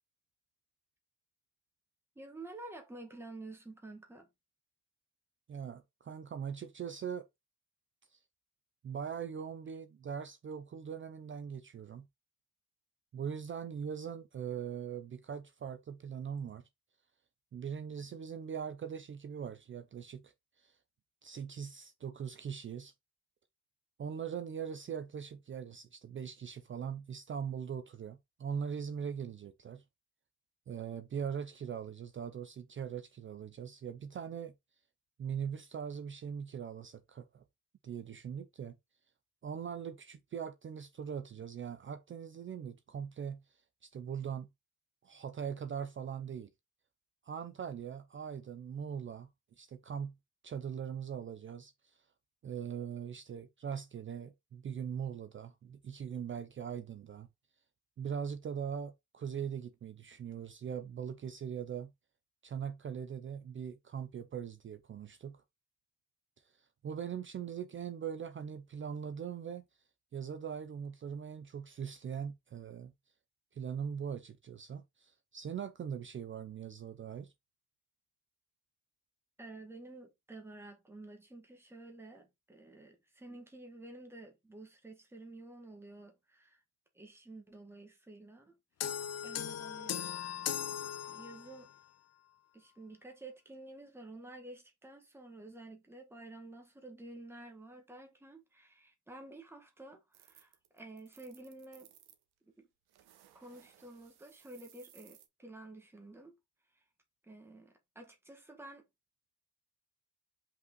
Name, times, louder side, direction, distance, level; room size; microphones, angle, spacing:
voice 1, 2.1-4.3 79.4-86.6 86.9-88.6 89.2-90.0 91.1-91.7 92.5-101.9 102.6-102.7 103.3-106.3 106.7-106.8 107.2-108.9, right 2 dB, 5° right, 1.6 m, -51 dB
voice 2, 5.5-7.3 8.1-8.2 8.8-12.1 13.1-16.7 17.5-20.8 21.2-22.9 24.0-29.8 30.7-34.5 35.2-37.4 37.8-38.8 39.4-43.4 43.8-44.5 45.0-46.5 47.2-49.3 49.6-50.1 50.4-51.9 52.4-57.3 58.0-61.9 62.4-65.4 66.6-69.6 70.1-72.9 73.5-77.3, right 7 dB, 30° right, 0.5 m, -41 dB
sound 1, 88.8-91.7, left 9 dB, 40° left, 0.6 m, -38 dB
sound 2, 100.1-102.2 102.9-105.3, right 11 dB, 75° right, 1.5 m, -61 dB
5.4 x 5.3 x 3.9 m
cardioid pair, 175°, 39 cm